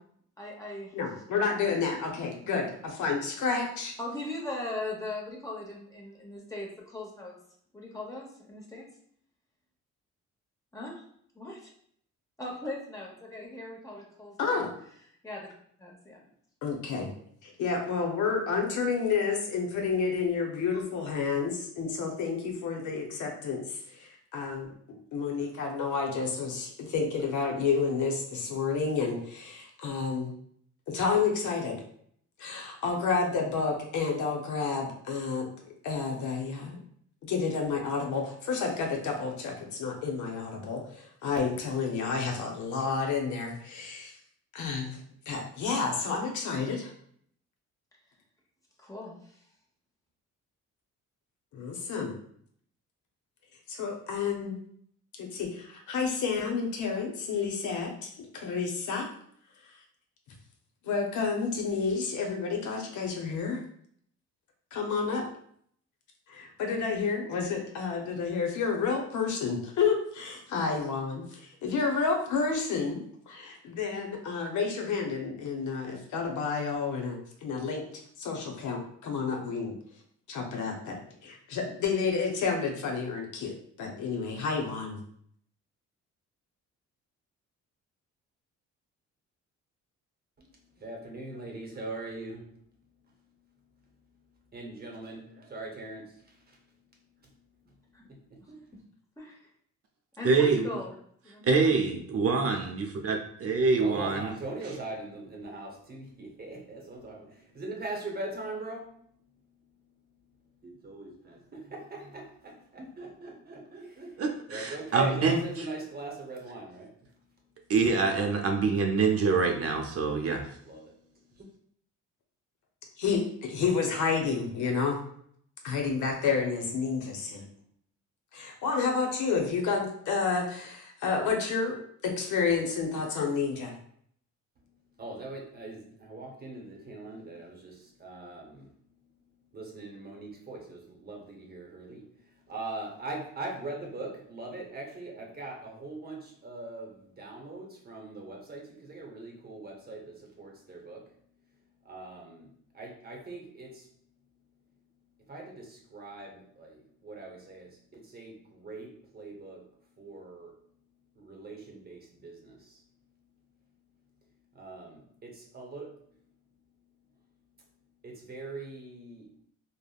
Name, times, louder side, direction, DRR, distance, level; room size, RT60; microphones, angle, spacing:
voice 1, 0.4-0.9 4.0-7.4 7.7-8.9 10.7-11.0 11.3-11.7 12.4-14.6 15.2-15.5 15.8-16.3 48.8-49.5 98.4-98.5 99.2-99.5 100.2-100.9 101.2-101.7, left 2 dB, 10° left, -3 dB, 0.9 m, -39 dB
voice 2, 0.9-3.9 14.4-14.7 16.6-17.1 17.4-30.3 30.9-31.8 32.4-35.5 35.8-36.8 37.2-44.1 44.5-45.0 45.3-46.9 51.5-52.1 53.7-54.6 55.2-59.1 60.8-63.6 64.7-65.3 66.3-73.0 73.3-77.8 78.2-79.7 80.3-85.0 123.0-125.0 125.6-127.5 128.3-131.8 132.0-133.7, left 5 dB, 75° left, 2 dB, 0.7 m, -30 dB
voice 3, 90.8-92.4 94.5-96.1 97.2-98.8 103.8-109.3 110.6-117.1 120.6-121.5 134.6-134.7 135.0-138.7 139.5-151.1 151.8-153.9 155.3-159.7 160.0-160.6 161.1-162.8 164.5-166.0 168.0-169.3, right 2 dB, 30° right, 0 dB, 0.9 m, -41 dB
voice 4, 100.2-100.7 101.4-104.3 114.2-115.4 117.7-120.5, right 4 dB, 50° right, 3 dB, 0.5 m, -25 dB
3.4 x 2.1 x 2.3 m, 0.64 s
cardioid pair, 90°, 30 cm